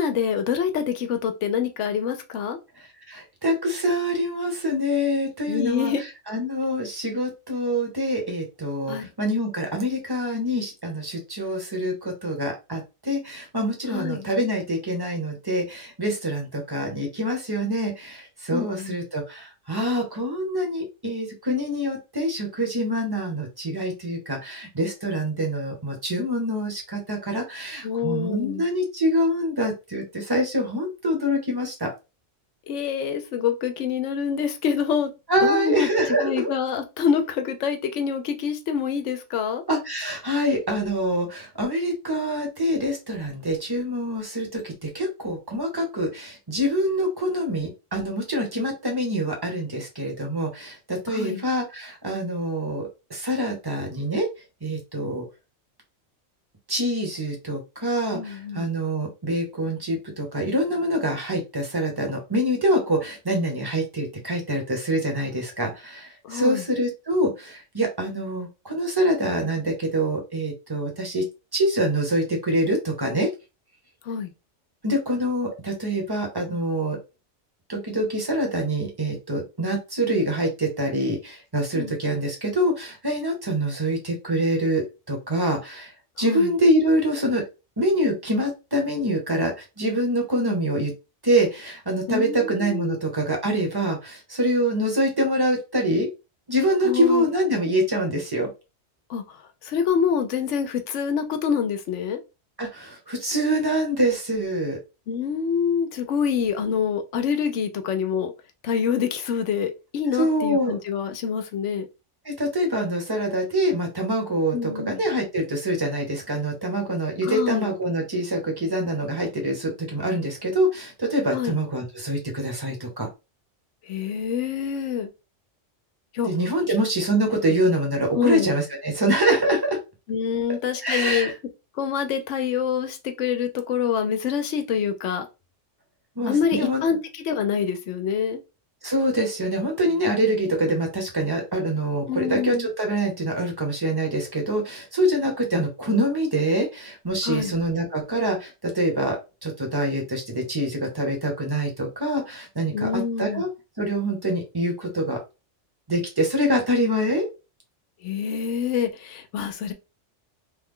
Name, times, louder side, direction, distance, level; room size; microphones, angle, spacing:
voice 1, 0.0-2.6 5.5-6.0 8.9-9.1 13.9-14.3 18.5-19.0 27.8-28.6 32.7-35.1 35.4-35.9 36.2-39.6 51.1-51.4 58.1-58.7 66.3-66.6 74.1-74.3 81.7-81.9 86.2-86.5 92.1-93.0 96.8-97.2 99.1-99.2 99.6-102.2 105.1-108.3 108.6-111.9 114.5-115.0 117.2-117.7 121.3-121.6 123.9-125.1 126.1-126.3 127.4-127.5 128.1-128.5 130.1-131.3 131.8-135.3 136.3-137.0 137.3-138.4 142.1-142.7 147.2-147.5 152.7-153.4 158.0-159.7, left 7 dB, 75° left, 1.0 m, -26 dB
voice 2, 3.1-5.9 6.3-31.9 35.3-36.5 39.7-54.3 54.6-55.2 56.7-71.2 71.5-73.3 74.8-77.0 77.7-85.9 86.2-87.4 87.8-90.9 91.2-96.1 96.5-98.5 102.6-104.8 110.1-110.8 112.2-123.1 126.3-129.8 130.8-131.3 136.2-136.8 138.8-153.5 153.8-155.2 155.9-157.3, equal, 20° right, 0.9 m, -25 dB
3.1 x 2.2 x 3.6 m
omnidirectional pair, 1.2 m